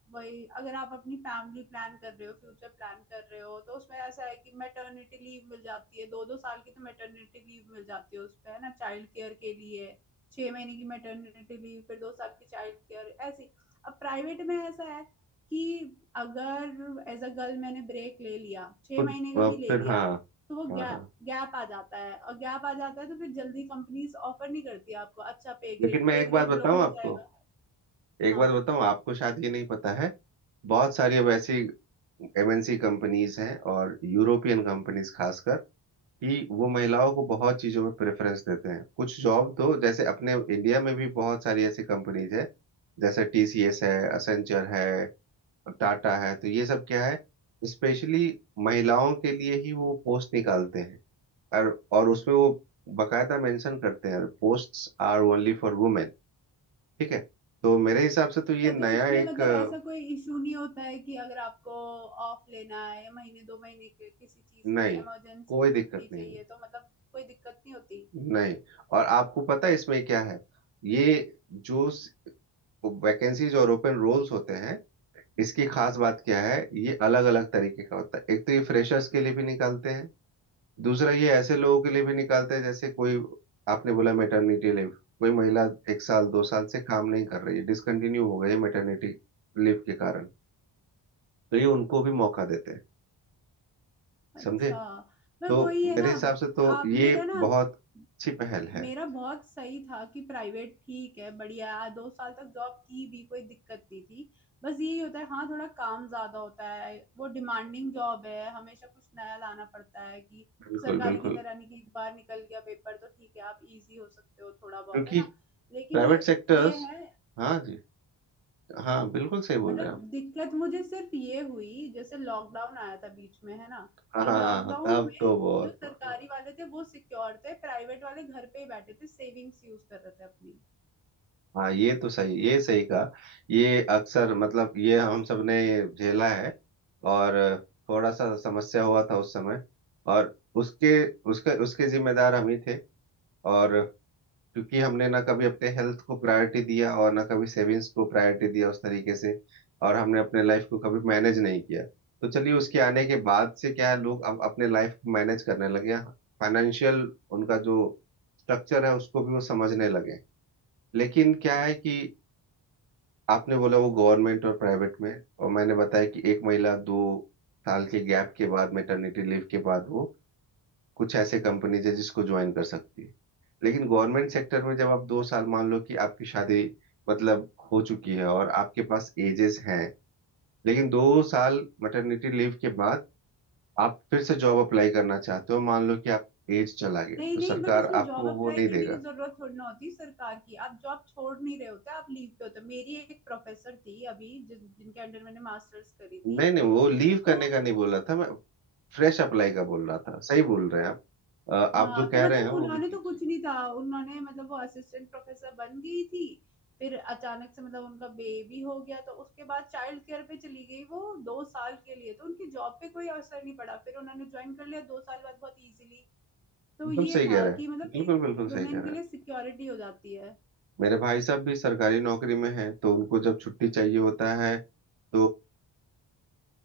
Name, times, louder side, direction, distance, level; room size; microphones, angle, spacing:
voice 1, 0.1-10.0 10.4-13.5 13.8-15.1 15.5-20.1 20.5-27.3 28.3-28.5 58.6-65.5 66.0-66.9 67.1-68.1 94.3-95.0 95.4-97.5 98.0-98.1 98.7-104.3 104.6-110.4 110.8-114.1 114.4-115.3 115.7-116.2 116.5-117.1 119.7-123.9 124.2-130.6 187.2-196.5 197.3-197.5 201.7-206.3 206.8-216.0 216.8-218.1 218.4-220.4, equal, 5° right, 0.7 m, -38 dB
voice 2, 19.3-20.2 20.7-20.8 25.8-27.2 28.2-30.1 30.6-31.7 32.3-35.6 36.2-42.5 43.0-45.1 45.8-47.2 47.6-51.0 51.5-52.5 52.9-56.1 57.0-57.2 57.6-59.7 64.6-65.0 65.5-66.3 68.1-68.6 68.9-70.4 70.8-72.1 72.8-74.8 75.4-80.1 80.8-83.3 83.7-84.9 85.2-89.1 89.6-90.3 91.5-92.8 94.4-94.7 95.5-95.7 96.0-97.6 98.2-98.9 110.6-111.4 114.9-115.2 115.9-116.8 117.4-117.8 118.7-120.0 124.1-125.7 131.5-136.5 137.0-137.6 137.9-139.6 140.1-140.3 140.5-142.8 143.4-143.9 144.6-149.3 149.8-151.8 152.3-156.1 156.4-157.9 158.5-160.2 160.9-162.1 163.3-167.2 167.7-170.1 171.0-173.1 173.6-176.7 177.1-177.4 177.7-179.9 180.6-183.0 183.8-186.2 186.5-187.2 187.7-189.0 196.2-198.4 198.9-200.9 201.5-202.7 217.0-217.5 217.9-218.9 220.8-224.6 225.1-225.3, right 6 dB, 70° right, 0.9 m, -25 dB
4.4 x 2.7 x 3.2 m
cardioid pair, 45°, 47 cm